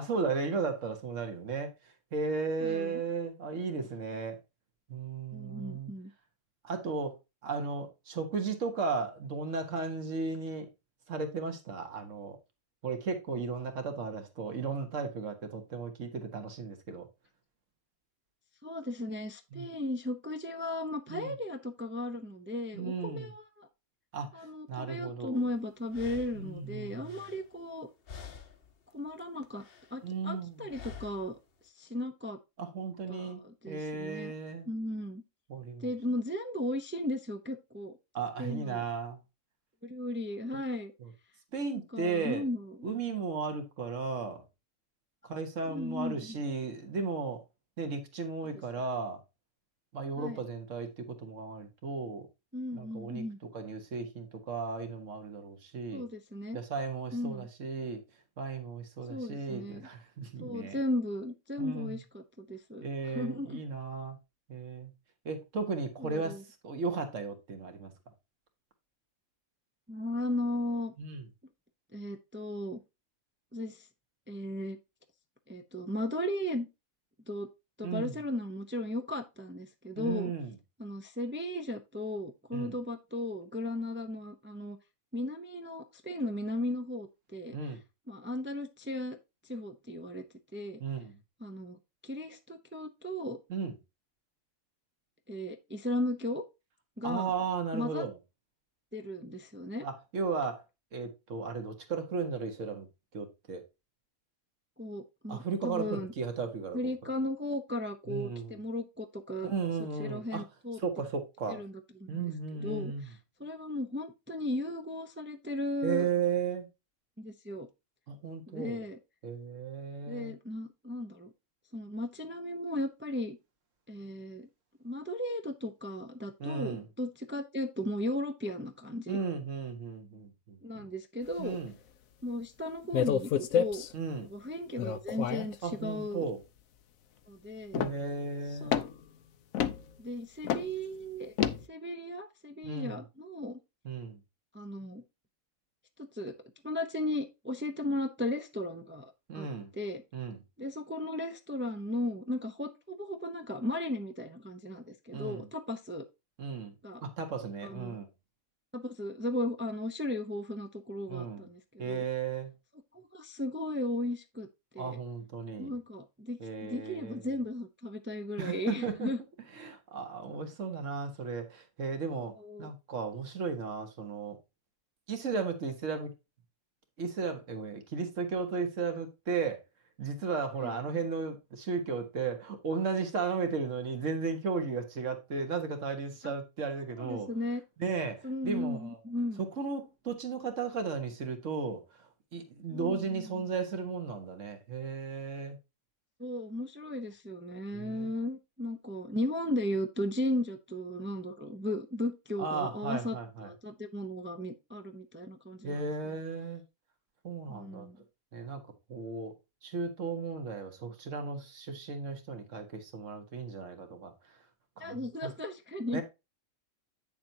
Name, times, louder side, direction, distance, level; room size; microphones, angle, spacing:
voice 1, 0.0-1.7 2.1-4.4 4.9-5.9 6.6-7.2 7.4-10.7 11.1-12.4 12.8-17.1 19.5-19.7 21.1-21.3 22.7-23.3 24.1-24.3 24.7-25.4 26.4-27.1 30.0-30.7 32.6-34.7 35.5-35.8 38.1-39.2 41.0-41.1 41.5-42.4 42.8-44.4 45.2-47.4 47.8-49.2 49.9-52.3 52.7-53.2 53.5-56.1 56.5-58.0 58.4-60.8 61.6-61.9 62.8-64.2 64.5-64.9 65.3-67.9 71.0-71.2 77.8-78.1 80.0-80.5 82.5-82.8 87.5-87.8 90.8-91.2 93.5-93.8 97.0-98.2 99.8-100.6 100.9-102.9 103.1-103.6 105.3-106.9 108.1-108.6 109.4-110.4 110.8-111.6 112.1-113.1 115.8-116.7 118.1-118.9 119.2-120.3 126.4-126.9 129.1-130.9 131.4-131.7 133.9-134.3 135.6-136.4 137.8-138.8 142.6-143.0 143.9-144.2 149.3-149.7 150.1-150.4 155.1-155.5 156.4-156.7 157.0-158.1 161.1-161.5 161.8-162.5 164.8-165.7 166.4-167.3 168.4-169.1 169.6-172.3 172.6-174.4 175.1-176.1 177.0-179.6 180.0-187.3 187.8-189.0 189.4-191.8 192.3-195.6 197.7-198.1 202.4-203.5 205.6-206.6 207.2-207.9 208.3-208.6 208.9-209.3 209.6-214.1 214.8-215.3 215.9-216.0, right 5 dB, 65° right, 1.7 m, -35 dB
voice 2, 2.6-3.0 5.3-6.1 18.6-23.7 24.3-27.9 28.9-29.6 29.9-31.4 31.8-32.4 33.1-34.3 34.7-35.2 35.8-38.0 38.4-38.8 39.8-40.9 41.9-42.8 45.7-46.4 50.2-50.4 52.5-53.4 55.9-56.6 57.1-57.5 59.1-59.9 60.4-63.6 66.0-66.4 69.9-70.9 71.9-72.8 73.5-73.9 74.3-74.8 75.5-76.7 77.3-77.5 77.8-80.3 80.8-84.8 85.1-87.6 88.1-89.2 89.4-90.2 90.5-90.8 91.4-93.4 95.3-96.4 97.0-97.3 97.7-98.1 98.9-99.8 104.8-106.1 106.7-109.5 110.0-110.8 111.5-112.2 112.6-116.1 117.2-117.7 118.5-119.0 120.1-121.3 121.7-123.4 123.9-124.5 124.8-129.2 130.6-131.6 132.2-133.9 134.2-136.3 137.3-137.8 138.5-138.8 140.0-141.3 141.7-143.6 144.5-145.0 146.0-146.3 146.6-149.5 149.7-150.0 150.6-156.0 156.8-157.0 157.6-158.0 158.7-162.0 162.9-164.5 164.7-165.0 165.6-169.2 172.4-172.7 180.6-180.8 186.2-186.3 187.0-187.6 188.2-189.4 192.7-193.5 196.2-206.1 207.5-208.0 214.8-216.0, left 1 dB, 15° right, 0.4 m, -36 dB
sound 1, 25.4-25.5 25.9-27.8 28.1-28.8 29.1-30.0 30.7-31.4, left 6 dB, 50° left, 0.9 m, -48 dB
sound 2, 132.9-133.9 134.8-135.5 137.7-138.1 138.6-139.0 139.5-139.8 140.4-140.7 141.4-141.6, left 8 dB, 80° left, 1.1 m, -29 dB
9.0 x 6.8 x 2.8 m
omnidirectional pair, 1.4 m